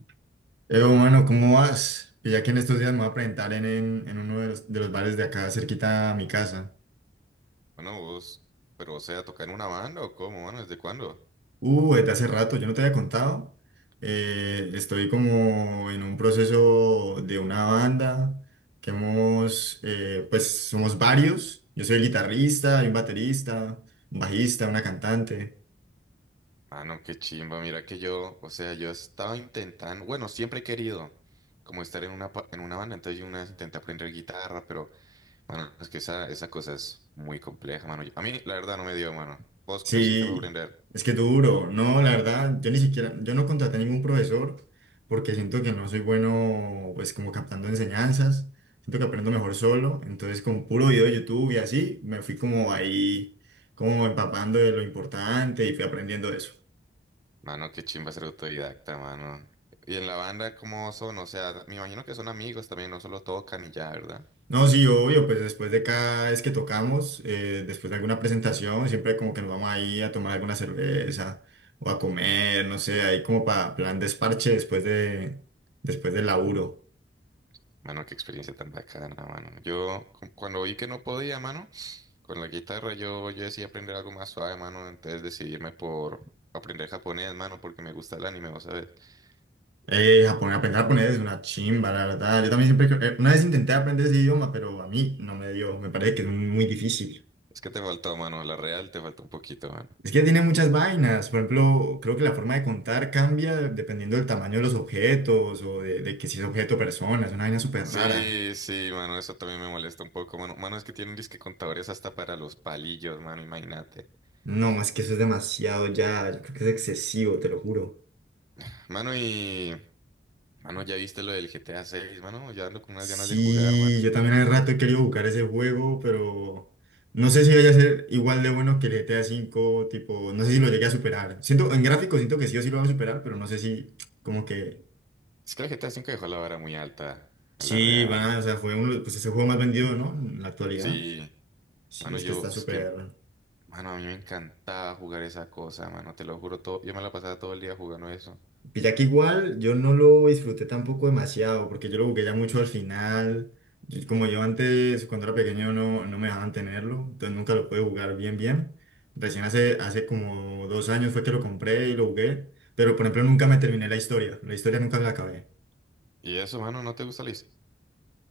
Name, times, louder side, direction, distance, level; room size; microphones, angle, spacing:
voice 1, 0.7-6.7 11.6-13.5 14.0-18.4 18.9-23.8 24.1-25.5 39.9-40.5 40.9-44.6 45.1-48.5 48.9-53.3 53.8-56.5 64.5-71.4 71.8-75.4 75.8-76.7 89.9-97.2 100.0-108.2 114.5-117.9 123.1-126.6 127.1-133.9 134.2-134.8 137.6-141.0 141.9-143.1 148.7-153.5 153.9-158.7 159.2-162.5 162.8-165.4, right 2 dB, 70° right, 1.0 m, -24 dB
voice 2, 7.8-8.4 8.8-11.2 26.7-31.1 31.7-40.7 57.4-59.4 59.9-64.2 77.8-86.2 86.6-89.3 97.6-99.9 107.8-114.0 118.6-119.8 120.6-123.9 135.5-137.2 137.6-138.2 140.8-141.3 142.0-142.8 143.7-148.4 166.2-167.4, right 2 dB, 20° right, 1.0 m, -36 dB
29.5 x 9.8 x 3.5 m
head